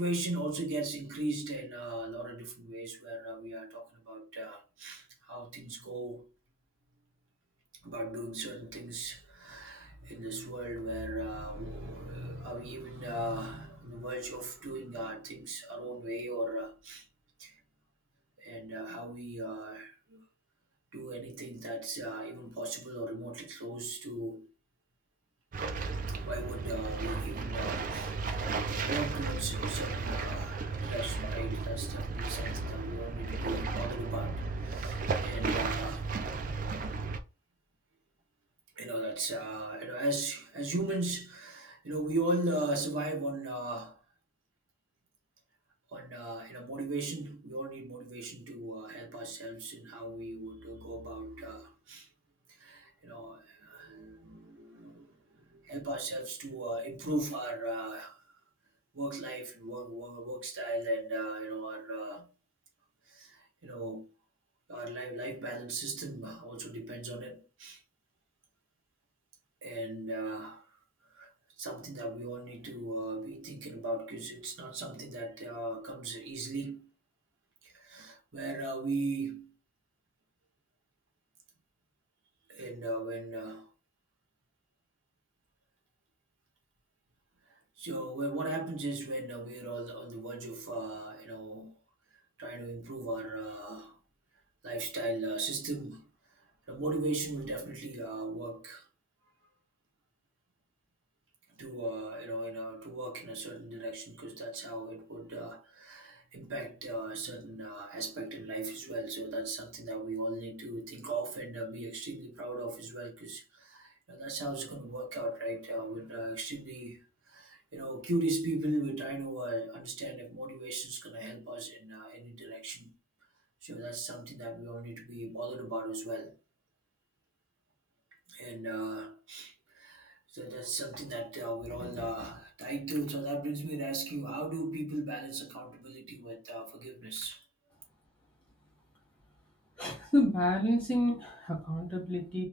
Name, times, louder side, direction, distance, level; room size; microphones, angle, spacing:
voice 1, 0.0-6.3 7.8-17.1 17.4-17.6 18.4-20.2 20.9-24.5 26.1-36.1 38.8-44.0 45.9-52.1 52.6-58.2 58.9-62.3 63.1-64.1 64.7-67.8 69.6-70.6 71.1-71.3 71.6-76.9 77.6-79.5 82.5-83.7 87.8-91.7 92.4-94.0 94.6-96.1 96.7-98.9 101.6-117.0 117.3-122.9 123.6-126.3 128.3-137.4, right 2 dB, 75° right, 1.0 m, -38 dB
sound 1, 25.5-37.2, right 4 dB, 40° right, 0.3 m, -34 dB
voice 2, 139.8-142.5, left 1 dB, 5° left, 1.0 m, -29 dB
3.0 x 2.4 x 3.4 m
head